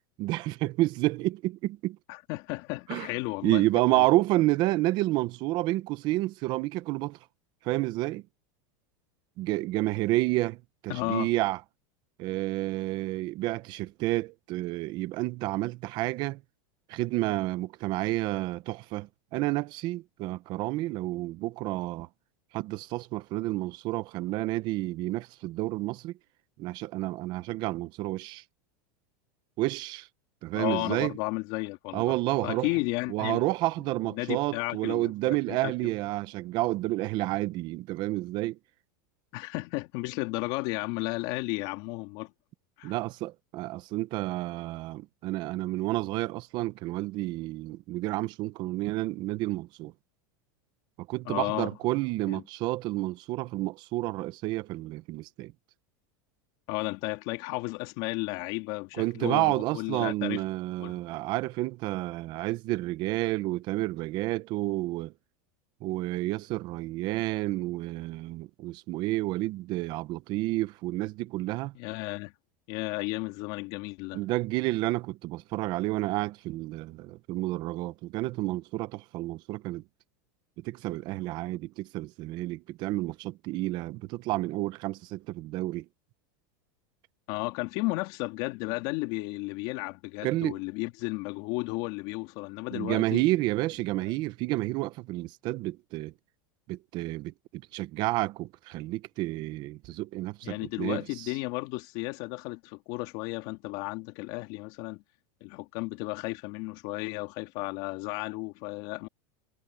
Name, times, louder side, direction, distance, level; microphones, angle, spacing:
voice 1, 0.2-2.0 2.9-3.1 3.4-7.2 7.6-8.2 9.4-11.6 12.2-16.4 16.9-22.1 22.5-26.1 26.6-28.4 29.6-30.1 30.4-31.1 31.9-32.7 33.1-38.6 42.8-49.9 51.1-55.5 59.0-65.1 65.8-71.7 74.1-79.8 80.6-85.8 90.2-90.6 92.7-96.1 96.7-101.3, right 18 dB, 45° right, 1.0 m, -30 dB
voice 2, 2.1-4.1 10.9-11.3 30.5-32.2 32.4-33.4 34.1-35.7 39.3-42.3 42.8-42.9 51.2-51.7 52.3-52.4 56.7-60.4 60.8-61.0 71.7-72.3 72.7-74.3 87.3-93.2 100.4-105.0 105.4-109.1, left 23 dB, 55° left, 3.0 m, -33 dB
supercardioid pair, 150°, 11 cm